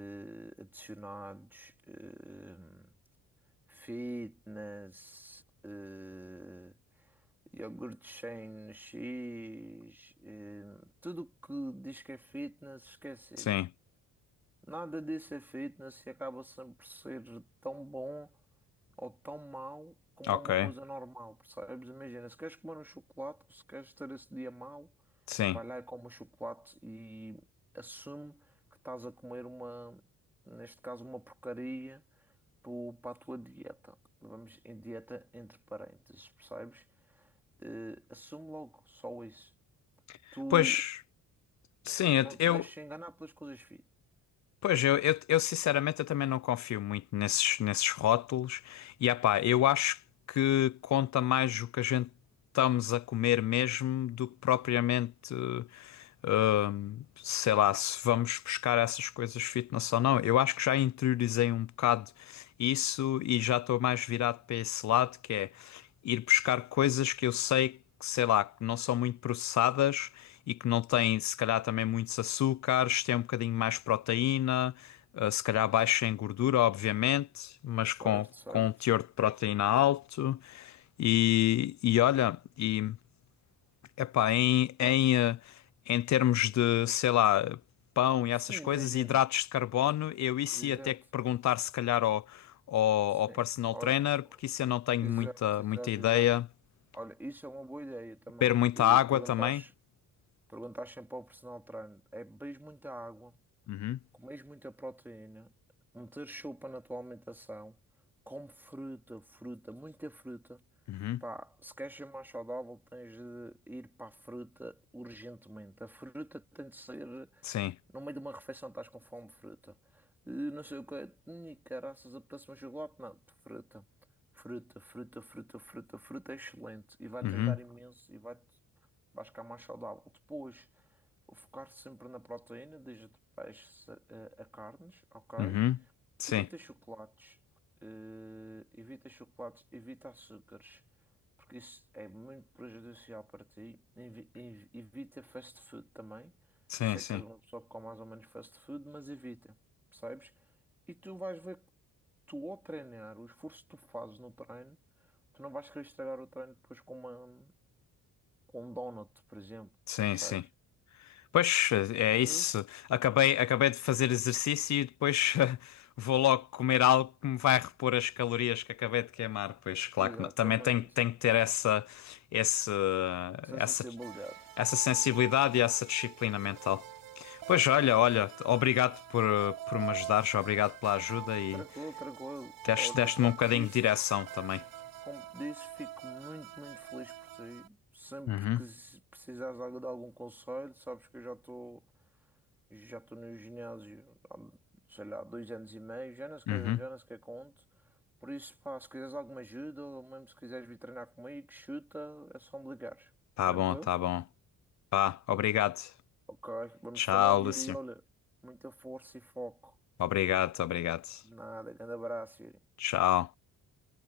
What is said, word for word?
uh, adicionados, uh, fitness, uh, iogurte sem X, uh, tudo que diz que é fitness, esquece. Sim. Nada disso é fitness e acaba sempre por ser tão bom ou tão mau como Ok. uma coisa normal, percebes? Imagina, se queres comer um chocolate, ou se queres ter esse dia mau, Sim. vai lá e come um chocolate e assume que estás a comer uma, neste caso, uma porcaria po- para a tua dieta. Vamos em dieta entre parênteses, percebes? Eh, assume logo só isso. Tu Pois, sim, eu, não te eu- deixes enganar pelas coisas fit. pois eu, eu, eu sinceramente eu também não confio muito nesses, nesses rótulos. E epá, eu acho que conta mais o que a gente estamos a comer mesmo do que propriamente, hum, sei lá, se vamos buscar essas coisas fitness ou não. Eu acho que já interiorizei um bocado isso e já estou mais virado para esse lado, que é ir buscar coisas que eu sei que, sei lá, que não são muito processadas e que não têm, se calhar, também muitos açúcares, têm um bocadinho mais proteína, uh, se calhar baixo em gordura, obviamente, mas com, Certo, com um certo. teor de proteína alto. E, e olha, e epá, em, em, uh, em termos de, sei lá, pão e essas Sim, coisas, imagina. hidratos de carbono, eu isso ia ter que Exato. perguntar, se calhar, ao, ao, ao Sim. personal Olha, trainer, porque isso eu não tenho exato, muita, muita exato, exato. ideia. Olha, isso é uma boa ideia Beber também. muita E água também. perguntares, perguntares sempre ao personal trainer, é bebes muita água, Uhum. comes muita proteína, meter sopa na tua alimentação, come fruta, fruta, muita fruta. Uhum. Pá, se queres ser mais saudável, tens de ir para a fruta urgentemente. A fruta tem de ser Sim. no meio de uma refeição, estás com fome de fruta. E não sei o que, ni caraças, apetece-me um chocolate? Não, fruta. Fruta, fruta, fruta, fruta, fruta é excelente e vai-te ajudar Uhum. imenso e vai-te, vais ficar mais saudável. Depois, focar sempre na proteína, desde peixes a, a- a carnes, ok? Uhum. Sim. Evita chocolates, eh, evita chocolates, evita açúcares, porque isso é muito prejudicial para ti. Evi- evi- Evita fast food também. Sim, Sei que és sim. uma pessoa que come mais ou menos fast food, mas evita, percebes? E tu vais ver que tu ao treinar, o esforço que tu fazes no treino, tu não vais querer estragar o treino depois com uma, com um donut, por exemplo, Sim, sim. percebes? Pois é É isso. isso. Acabei, acabei de fazer exercício e depois vou logo comer algo que me vai repor as calorias que acabei de queimar. Pois claro que não. Também tenho, Exatamente. tenho que ter essa, esse, Essa essa, sensibilidade. essa sensibilidade e essa disciplina mental. Pois olha, olha, obrigado por, por me ajudares, obrigado pela ajuda e Tranquilo, tranquilo. deste, Olha, deste-me um como te bocadinho de disse, direção também. como te disse, fico muito, muito feliz por ti. Sempre que Uhum. se precisares de algum de algum conselho, sabes que eu já estou já estou no ginásio há, sei lá, dois anos e meio, já não sequer, já Uhum. não sequer conto. Por isso, pá, se quiseres alguma ajuda, ou mesmo se quiseres vir treinar comigo, chuta, é só me ligares. Tá bom, Tranquilo? tá bom. Pá, obrigado. Ok, vamos Tchau, falando, Yuri. Lúcio. Olha, muita força e foco. Obrigado, obrigado. Nada, grande abraço, Yuri. Tchau.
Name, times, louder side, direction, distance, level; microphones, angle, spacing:
voice 1, 0.0-3.0 3.7-7.2 7.5-13.5 14.6-18.4 19.0-24.9 25.5-27.5 27.7-28.6 28.8-30.0 30.5-32.3 32.6-37.3 37.6-39.5 40.3-40.8 42.2-43.8 78.0-78.7 84.8-84.9 88.3-89.2 90.5-91.0 93.2-93.4 93.7-94.0 95.0-96.3 96.9-99.7 100.5-103.4 104.1-105.5 105.9-107.8 108.3-110.6 111.2-123.2 123.5-123.9 124.3-128.4 129.1-130.8 131.3-135.6 136.3-137.4 137.8-140.8 141.5-146.4 146.8-149.6 149.9-150.3 150.9-151.7 152.3-154.8 155.3-157.5 158.5-159.7 160.1-160.5 162.2-162.6 170.0-170.9 173.4-174.5 178.0-178.1 181.5-183.8 185.0-191.9 192.7-194.6 194.9-197.6 198.2-203.1 203.4-203.9 206.3-208.1 208.4-209.8 211.2-212.6, right 1 dB, 5° right, 3.5 m, -45 dB
voice 2, 20.2-20.7 25.3-25.6 40.3-41.0 41.9-42.6 44.6-50.0 50.3-52.1 52.5-78.3 78.5-83.0 84.0-85.6 85.9-87.6 88.0-96.4 98.4-99.6 103.7-104.0 110.9-111.2 117.5-117.8 127.2-127.6 135.4-135.8 136.2-136.5 146.7-147.2 159.9-160.4 161.3-173.8 174.6-176.8 177.2-181.6 182.7-184.6 188.3-188.6 196.5-196.8 203.4-204.2 204.9-205.9 207.0-207.7 210.0-211.2 212.8-213.3, left 12 dB, 50° left, 0.5 m, -28 dB
sound 1, 174.0-187.7, right 13 dB, 80° right, 5.7 m, -45 dB
cardioid pair, 125°, 36 cm